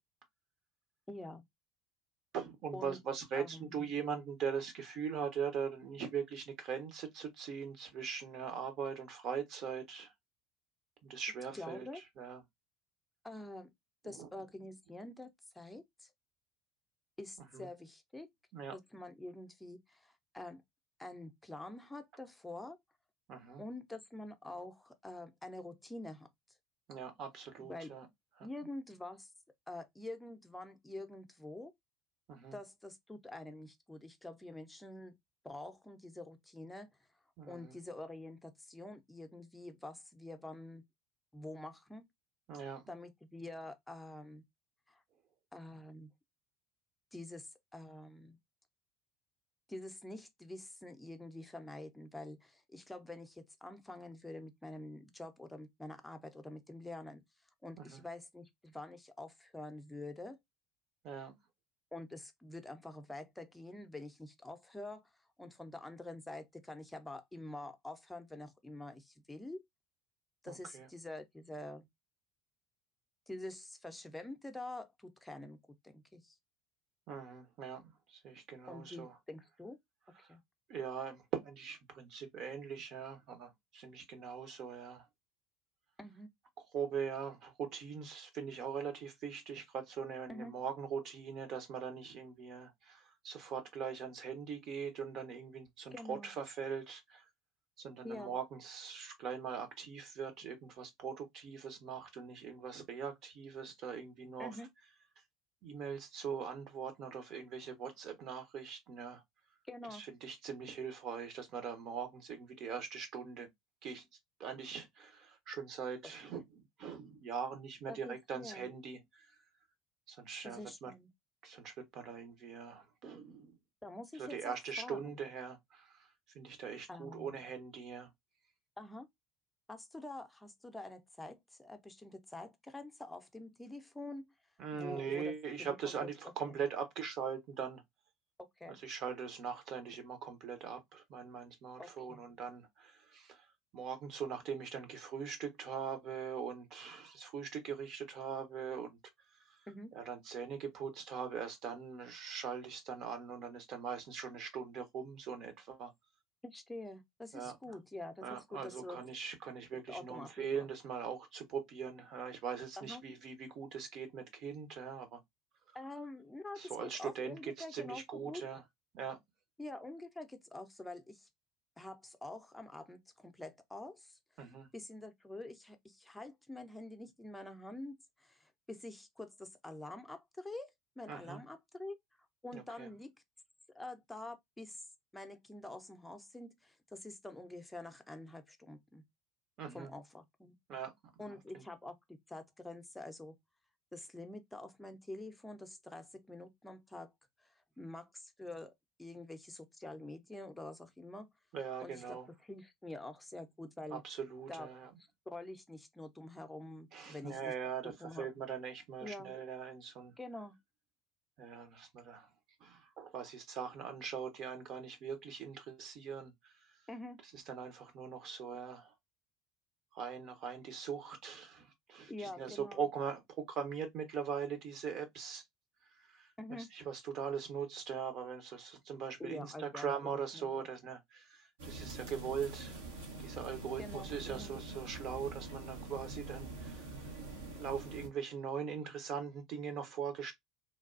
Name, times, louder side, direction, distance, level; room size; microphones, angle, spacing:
voice 1, 1.1-1.4 2.7-3.0 3.4-3.8 11.5-12.0 13.2-13.7 14.0-16.1 17.2-18.3 18.7-20.6 21.0-22.8 23.6-26.3 27.6-27.9 28.4-29.3 29.7-31.7 32.5-35.2 35.4-36.9 37.5-40.8 41.3-42.1 42.9-44.4 44.9-45.0 45.5-46.1 47.1-48.4 49.7-57.2 57.6-60.4 61.9-65.0 65.4-69.6 70.4-71.9 73.3-76.3 78.7-79.8 80.2-80.4 86.0-86.3 90.3-90.5 95.9-96.3 98.0-98.3 104.4-104.7 109.7-110.0 116.3-116.4 117.9-118.7 120.4-121.1 123.8-125.2 126.9-127.4 128.8-129.1 129.7-134.3 134.7-135.3 135.6-136.1 138.4-138.8 141.8-142.2 149.7-149.9 156.4-159.0 159.9-160.7 162.8-163.0 165.7-168.4 169.6-171.3 171.8-174.2 174.7-182.0 182.4-183.1 183.7-184.8 185.1-189.0 189.7-190.6 191.2-193.4 193.9-197.1 197.4-197.5 197.8-198.7 199.0-201.3 201.8-204.0 204.5-204.7 205.3-207.5 208.0-208.3 209.0-209.3 210.2-210.6 216.9-217.2 222.1-222.8 226.4-226.7 229.2-229.9 230.3-230.5 233.8-234.6, left 2 dB, 10° left, 0.7 m, -47 dB
voice 2, 2.3-10.1 11.0-11.9 12.2-12.4 14.1-14.3 17.5-17.7 18.5-18.7 23.3-23.6 26.9-28.1 28.4-28.5 32.3-32.6 37.4-37.7 42.5-42.8 57.8-58.0 61.0-61.3 70.5-70.9 77.1-79.1 80.7-85.0 86.7-97.2 97.8-104.6 105.6-109.2 109.9-113.5 113.8-114.0 114.4-119.3 120.1-120.9 121.4-123.5 124.1-126.1 126.3-128.1 134.6-137.8 138.8-143.5 143.7-149.0 149.9-155.9 157.3-157.8 158.2-165.2 166.6-168.6 168.9-169.2 174.4-174.7 181.1-181.4 182.5-182.9 189.6-189.9 190.7-190.9 191.2-191.6 201.5-202.3 203.9-204.9 206.9-210.1 211.4-212.3 212.6-216.3 217.3-218.9 219.9-225.4 226.1-226.3 226.6-232.8 233.2-236.9 237.6-240.3, right 7 dB, 50° right, 1.0 m, -41 dB
sound 1, 231.6-238.1, right 2 dB, 80° right, 1.1 m, -45 dB
3.3 x 2.2 x 2.5 m
hypercardioid pair, 70°, 0 cm